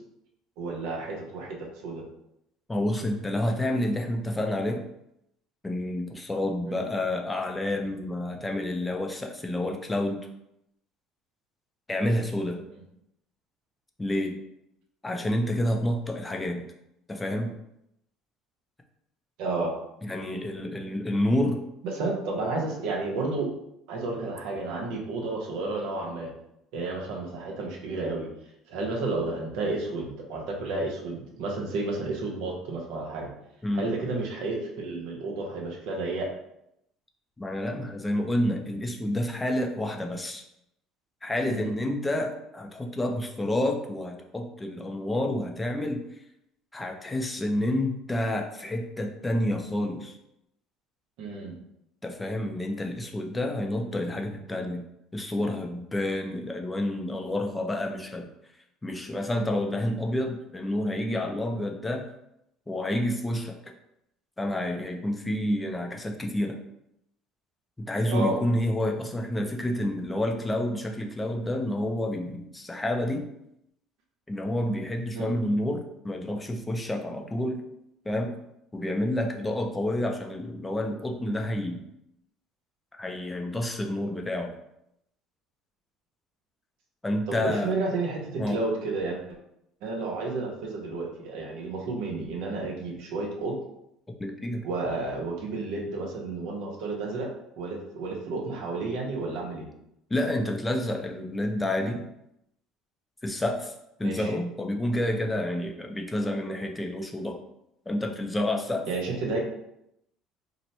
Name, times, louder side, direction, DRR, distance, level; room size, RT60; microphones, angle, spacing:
voice 1, 0.6-2.0 6.7-6.9 19.4-19.7 21.8-23.5 23.9-26.3 26.7-28.3 28.7-33.3 33.7-36.3 41.5-41.7 51.2-51.6 68.1-68.4 75.1-75.3 87.3-89.2 89.8-93.5 94.6-97.3 97.6-99.7 104.0-104.3 108.9-109.4, right 3 dB, 75° right, 1 dB, 0.8 m, -31 dB
voice 2, 2.7-4.8 5.6-10.3 11.9-12.6 14.0-14.4 15.0-16.7 17.1-17.5 20.0-21.6 33.6-33.9 37.4-40.4 41.2-46.0 46.7-50.1 52.0-54.9 55.1-58.3 58.8-62.0 62.7-63.6 64.4-66.6 67.8-73.3 74.3-77.6 78.1-78.4 78.7-81.8 83.0-84.5 87.0-87.7 88.4-88.6 94.2-94.6 100.1-102.0 103.2-103.7 104.0-107.4 107.9-108.9, left 1 dB, 15° left, 3 dB, 0.4 m, -29 dB
2.9 x 2.1 x 4.1 m, 0.80 s
cardioid pair, 110°, 0 cm